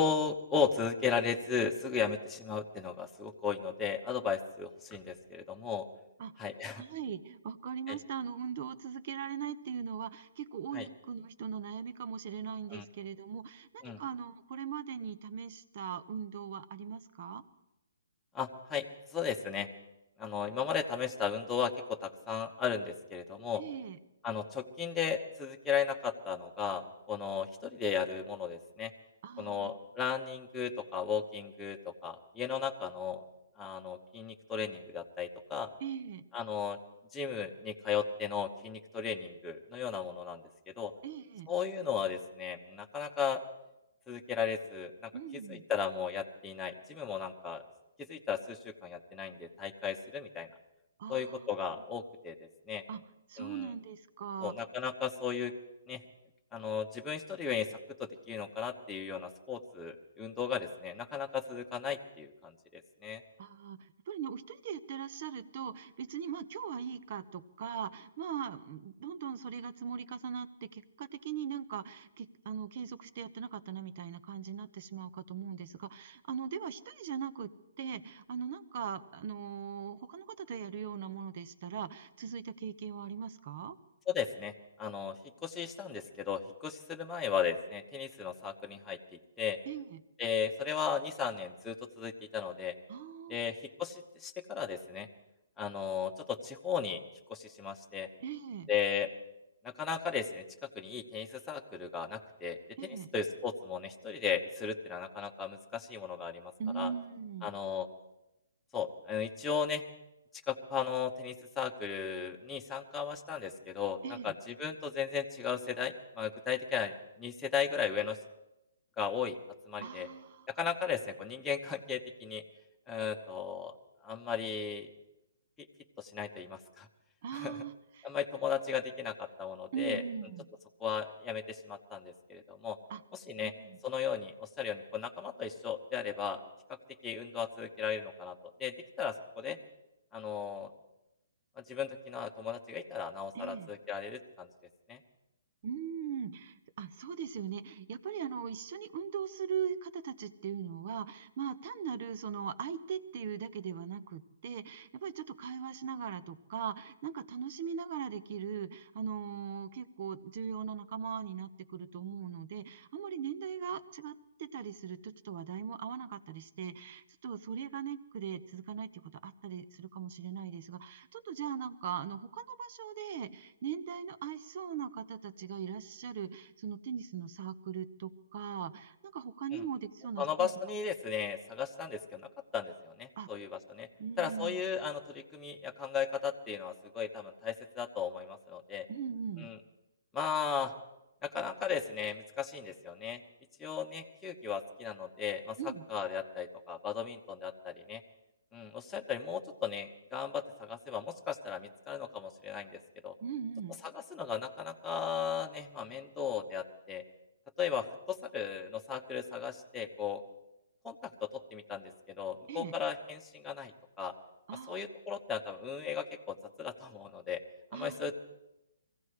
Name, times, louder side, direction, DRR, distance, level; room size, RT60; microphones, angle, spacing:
voice 1, 0.0-5.9 6.4-6.8 7.9-8.0 10.7-10.9 12.7-12.8 13.8-14.0 18.3-19.7 20.2-23.6 24.2-28.9 29.4-33.2 33.6-35.7 36.3-36.8 37.1-40.9 41.5-43.4 44.1-45.1 45.5-47.6 48.1-50.5 51.1-52.8 53.4-53.7 54.4-55.5 55.9-56.0 56.5-63.2 84.1-84.5 84.8-85.2 85.4-89.6 90.2-92.7 93.3-95.1 95.6-97.0 97.3-98.1 98.7-99.1 99.6-100.4 100.7-106.9 107.4-107.9 108.7-109.8 110.5-118.2 119.0-119.4 119.7-120.1 120.6-122.4 122.9-123.7 124.0-124.9 126.0-126.9 127.3-127.6 128.0-130.0 130.8-132.8 133.1-133.5 133.8-136.4 136.7-136.8 137.0-139.6 140.1-140.7 141.6-144.5 144.9-145.0 179.5-179.6 180.2-183.9 184.2-188.9 189.4-189.6 190.1-190.7 191.2-193.2 193.6-198.0 198.5-203.1 203.8-207.0 207.6-210.2 210.8-214.1 214.7-217.4 217.7-218.1, left 7 dB, 10° left, 1 dB, 1.0 m, -36 dB
voice 2, 6.8-17.4 23.6-24.0 29.2-29.7 35.8-36.2 41.0-41.5 45.1-45.7 51.0-51.4 52.9-53.0 53.3-54.5 63.4-77.5 77.8-83.8 89.7-90.0 92.9-93.4 98.2-98.7 102.8-103.1 106.6-107.5 114.0-114.3 119.8-120.5 127.2-128.1 129.7-130.5 132.9-133.0 133.4-133.8 143.3-143.7 145.6-180.5 183.2-183.3 184.0-184.6 188.9-189.5 195.6-195.8 203.2-203.8 212.5-212.7 214.5-214.8 217.7-218.1, right 7 dB, 45° right, 13 dB, 0.9 m, -40 dB
24.0 x 15.5 x 3.3 m, 0.92 s
hypercardioid pair, 145°, 0 cm